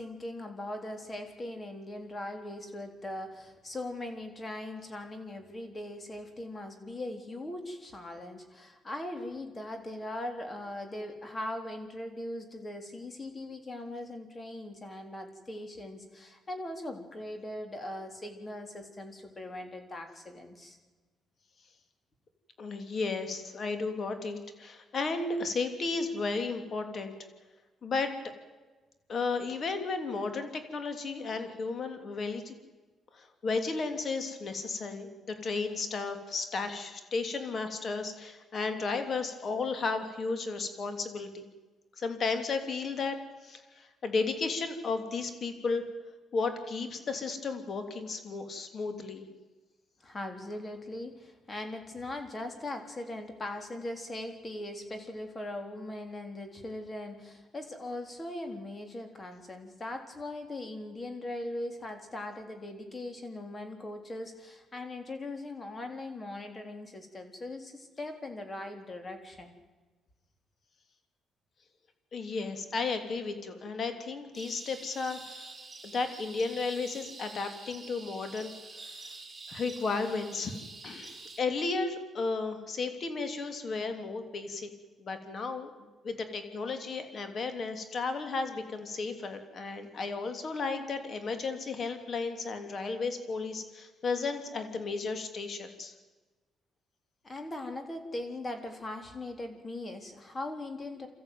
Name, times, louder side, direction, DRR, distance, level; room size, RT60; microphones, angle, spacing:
voice 1, 0.0-20.8 50.0-69.5 97.2-101.1, left 1 dB, 30° left, 6 dB, 3.8 m, -40 dB
voice 2, 22.6-27.1 27.8-28.3 29.1-32.5 33.1-41.5 42.0-43.2 43.4-45.8 46.3-49.3 72.1-75.4 75.8-78.9 79.5-80.6 80.8-84.7 85.0-85.7 86.0-95.9, left 4 dB, 50° left, 7 dB, 3.1 m, -34 dB
sound 1, 74.3-81.4, right 3 dB, 20° right, 3.2 m, -47 dB
28.0 x 14.0 x 9.4 m, 1.3 s
cardioid pair, 90°, 0 cm